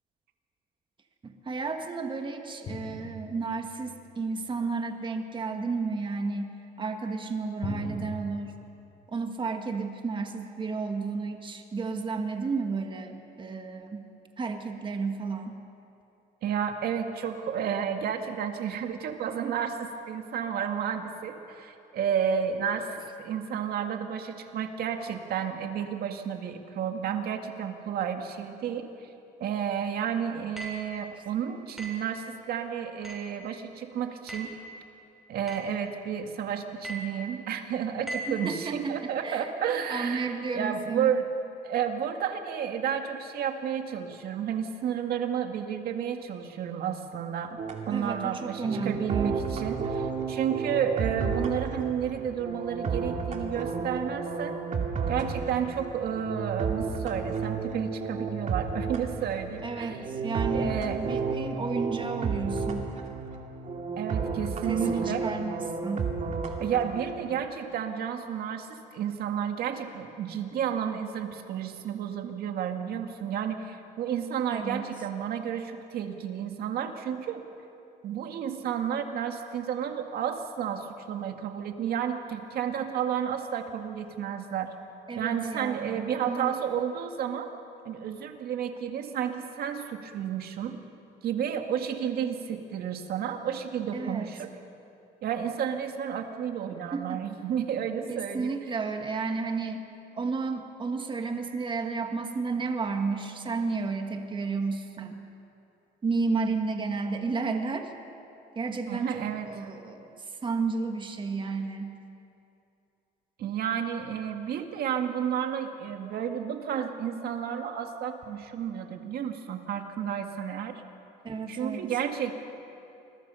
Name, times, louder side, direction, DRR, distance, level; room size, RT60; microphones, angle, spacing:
voice 1, 1.2-8.6 9.1-14.1 14.4-15.6 38.3-41.1 47.9-49.3 59.6-62.9 64.7-66.1 74.5-74.9 85.1-86.5 93.9-94.3 96.9-97.2 98.1-99.8 100.1-105.3 106.0-107.9 108.6-110.1 110.4-112.0 121.2-121.9, right 4 dB, 30° right, 5 dB, 1.8 m, -32 dB
sound 1, 2.6-4.3 7.6-8.2, left 3 dB, 60° left, 4.7 m, -39 dB
voice 2, 16.4-29.1 29.4-34.5 35.3-41.2 41.6-47.6 47.9-54.6 55.1-60.0 60.5-61.0 64.0-65.3 66.6-77.4 78.0-84.7 85.2-87.5 87.9-90.8 91.2-94.5 95.2-98.5 108.9-109.7 113.4-120.8 121.5-122.3, right 8 dB, 65° right, 5 dB, 2.0 m, -31 dB
sound 2, 30.6-30.9 31.8-32.1 33.0-33.3 34.3-34.6 35.5-35.8 36.8-37.2 38.1-38.4, right 1 dB, ahead, 7.1 m, -39 dB
sound 3, 47.6-67.2, right 5 dB, 45° right, 2.5 m, -32 dB
28.0 x 21.5 x 5.7 m, 2.8 s
cardioid pair, 110°, 17 cm